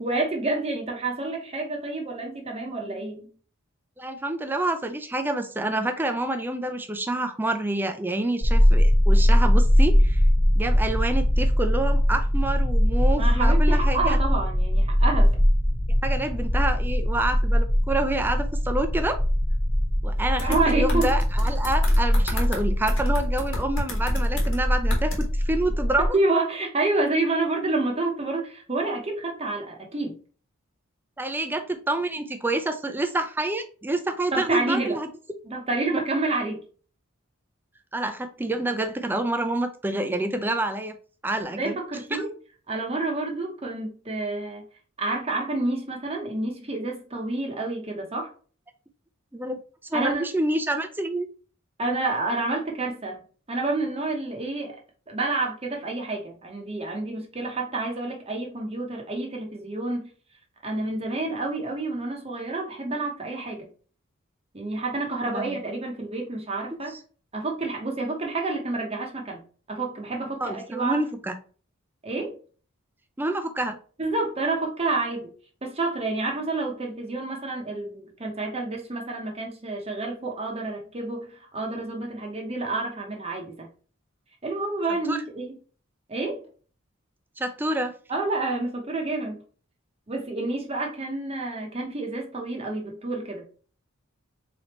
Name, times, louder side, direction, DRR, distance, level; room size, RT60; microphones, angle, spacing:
voice 1, 0.0-3.3 13.2-15.3 20.4-21.1 26.1-30.1 34.3-35.0 35.5-36.6 41.5-42.3 42.7-44.6 45.0-48.3 49.9-50.2 51.8-54.7 55.1-60.1 60.6-63.7 64.5-66.9 67.3-69.4 69.7-71.0 72.0-72.3 74.0-75.3 75.6-83.7 84.4-85.5 86.1-86.4 88.1-89.4 90.1-93.4, right 2 dB, 30° right, 1 dB, 0.8 m, -29 dB
voice 2, 4.0-10.2 10.5-14.2 16.0-19.2 20.0-26.1 31.2-35.1 37.9-40.9 41.2-41.8 42.1-42.2 49.3-49.6 49.9-51.3 65.3-65.6 66.9-67.0 70.4-71.4 73.2-73.8 85.1-85.2 87.4-87.9, right 1 dB, 10° right, 6 dB, 0.4 m, -28 dB
sound 1, 8.4-26.1, equal, 20° left, 1.4 m, -21 dB
sound 2, 20.4-22.6 22.9-24.6 24.9-25.2, left 1 dB, 60° left, 1.2 m, -32 dB
3.8 x 3.4 x 3.0 m, 0.40 s
head